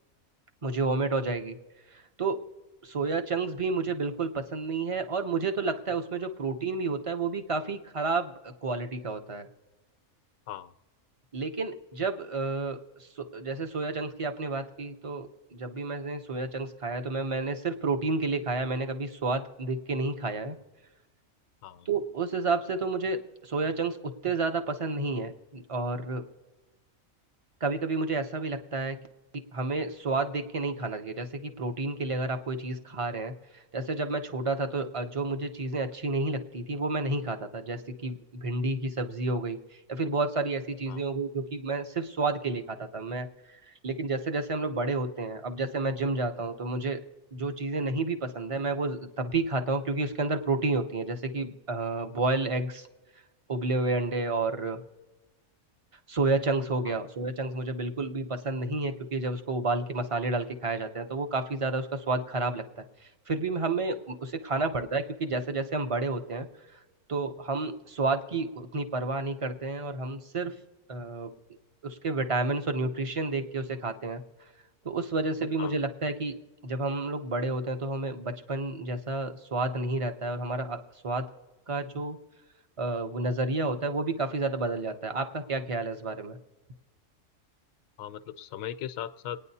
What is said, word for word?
मुझे वॉमिट हो जाएगी। तो सोया चंक्स भी मुझे बिल्कुल पसंद नहीं है और मुझे तो लगता है उसमें जो प्रोटीन भी होता है वो भी काफ़ी खराब क्वालिटी का होता है। हाँ। लेकिन जब अ, सो जैसे सोया चंक्स की आपने बात की, तो जब भी मैंने सोया चंक्स खाया तो मैं मैंने सिर्फ़ प्रोटीन के लिए खाया, मैंने कभी स्वाद देख के नहीं खाया है। हाँ। तो उस हिसाब से तो मुझे सोया चंक्स उतने ज़्यादा पसंद नहीं है और कभी-कभी मुझे ऐसा भी लगता है कि हमें स्वाद देख के नहीं खाना चाहिए। जैसे कि प्रोटीन के लिए अगर आप कोई चीज़ खा रहे हैं, जैसे जब मैं छोटा था तो अ, जो मुझे चीज़ें अच्छी नहीं लगती थी, वो मैं नहीं खाता था। जैसे कि भिंडी की सब्ज़ी हो गई या फिर बहुत सारी ऐसी चीज़ें हाँ। हो गई जो कि मैं सिर्फ़ स्वाद के लिए खाता था। मैं लेकिन जैसे-जैसे हम लोग बड़े होते हैं, अब जैसे मैं जिम जाता हूँ, तो मुझे जो चीज़ें नहीं भी पसंद है, मैं वो तब भी खाता हूँ क्योंकि उसके अंदर प्रोटीन होती है। जैसे कि अ, बॉइल्ड एग्स, उबले हुए अंडे और सोया चंक्स हो गया। हाँ। सोया चंक्स मुझे बिल्कुल भी पसंद नहीं है क्योंकि जब उसको उबाल के मसाले डाल के खाया जाता है, तो वो काफ़ी ज़्यादा उसका स्वाद खराब लगता है। फिर भी हमें उसे खाना पड़ता है क्योंकि जैसे-जैसे हम बड़े होते हैं, तो हम स्वाद की उतनी परवाह नहीं करते हैं और हम सिर्फ़ अ, उसके विटामिन्स और न्यूट्रिशन देख के उसे खाते हैं। तो उस वजह से भी मुझे हाँ। लगता है कि जब हम लोग बड़े होते हैं, तो हमें बचपन जैसा स्वाद नहीं रहता है और हमारा अ, स्वाद का जो अ, वो नज़रिया होता है, वो भी काफ़ी ज़्यादा बदल जाता है। आपका क्या ख़्याल है इस बारे में? हाँ, मतलब समय के साथ-साथ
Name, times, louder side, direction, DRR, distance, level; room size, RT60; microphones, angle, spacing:
voice 1, 0.6-1.6 1.9-2.4 2.8-9.5 11.3-20.6 21.9-24.0 24.2-26.2 27.6-29.0 29.5-47.0 47.3-52.9 53.5-54.8 56.1-62.8 63.3-66.5 67.1-70.5 70.9-71.3 71.8-74.2 74.8-76.3 76.6-81.2 81.7-82.2 82.8-86.4, right 3 dB, 30° right, 6 dB, 0.6 m, -30 dB
voice 2, 88.0-89.4, left 11 dB, 85° left, 12 dB, 1.0 m, -39 dB
28.5 x 9.6 x 2.7 m, 1.2 s
omnidirectional pair, 1.4 m